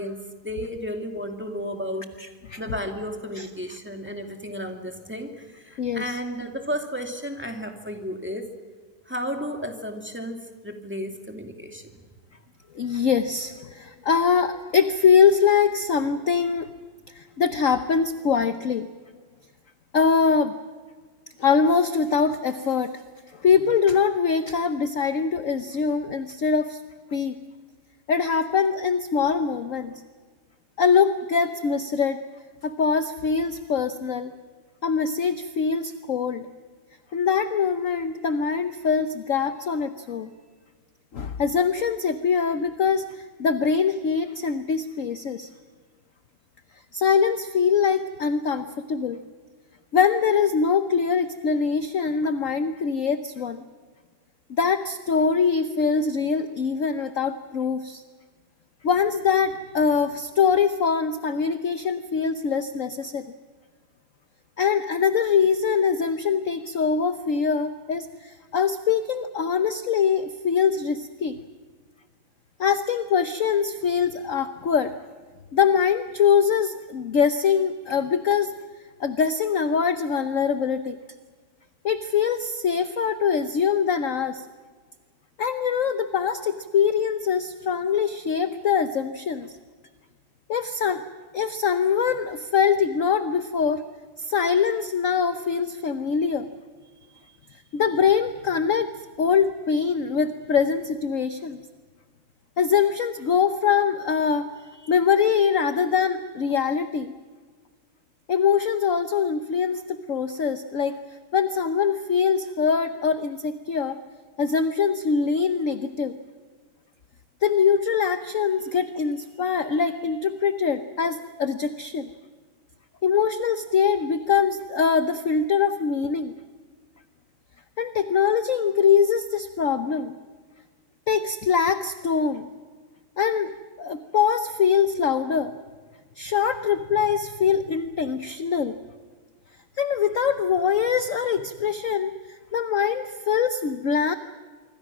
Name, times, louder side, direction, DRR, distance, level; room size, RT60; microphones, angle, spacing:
voice 1, 0.0-2.1 2.6-8.4 9.1-11.9, equal, 5° right, 3 dB, 2.2 m, -33 dB
voice 2, 2.2-2.6 3.4-3.5 5.8-6.2 12.7-16.7 17.1-18.9 19.9-20.5 21.4-22.9 23.3-26.8 27.1-27.3 28.1-29.9 30.8-32.2 32.6-34.3 34.8-36.5 37.1-40.3 41.1-45.5 46.9-49.2 49.9-53.6 54.5-58.0 58.8-63.2 64.6-71.4 72.6-74.9 75.5-78.5 79.0-81.0 81.8-84.4 85.4-89.5 90.5-91.0 91.3-93.8 94.2-96.5 97.5-98.9 99.2-101.6 102.6-104.5 104.7-107.1 108.3-110.9 111.3-114.0 114.4-116.2 117.4-122.1 123.0-126.3 127.8-130.1 131.1-132.5 133.2-133.5 133.8-135.5 136.2-138.7 139.8-144.1, left 6 dB, 55° left, 10 dB, 0.9 m, -23 dB
26.0 x 24.5 x 6.1 m, 1.5 s
omnidirectional pair, 2.3 m